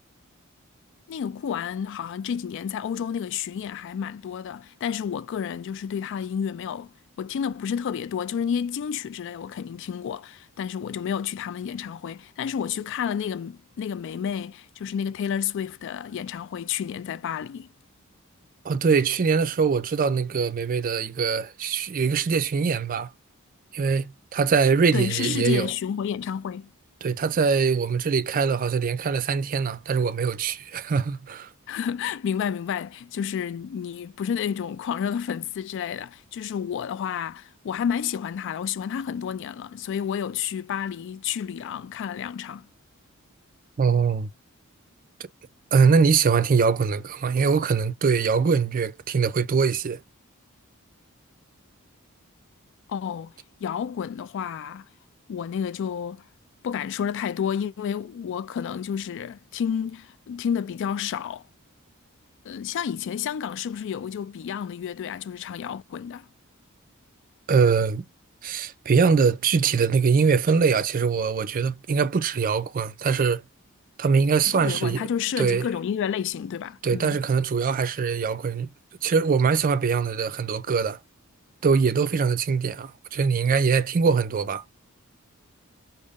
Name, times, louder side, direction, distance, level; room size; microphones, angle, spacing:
voice 1, 1.1-17.7 24.9-26.7 31.7-42.7 52.9-53.3 53.6-54.9 55.3-56.2 56.6-61.4 62.4-66.3 74.5-77.2, left 8 dB, 55° left, 0.3 m, -30 dB
voice 2, 18.6-23.1 23.7-25.7 27.0-31.5 43.8-44.3 45.7-50.0 67.5-68.0 68.4-73.4 74.0-75.1 75.4-75.6 76.8-78.7 79.0-81.0 81.6-84.6, right 5 dB, 40° right, 0.4 m, -22 dB
5.1 x 2.0 x 3.6 m
head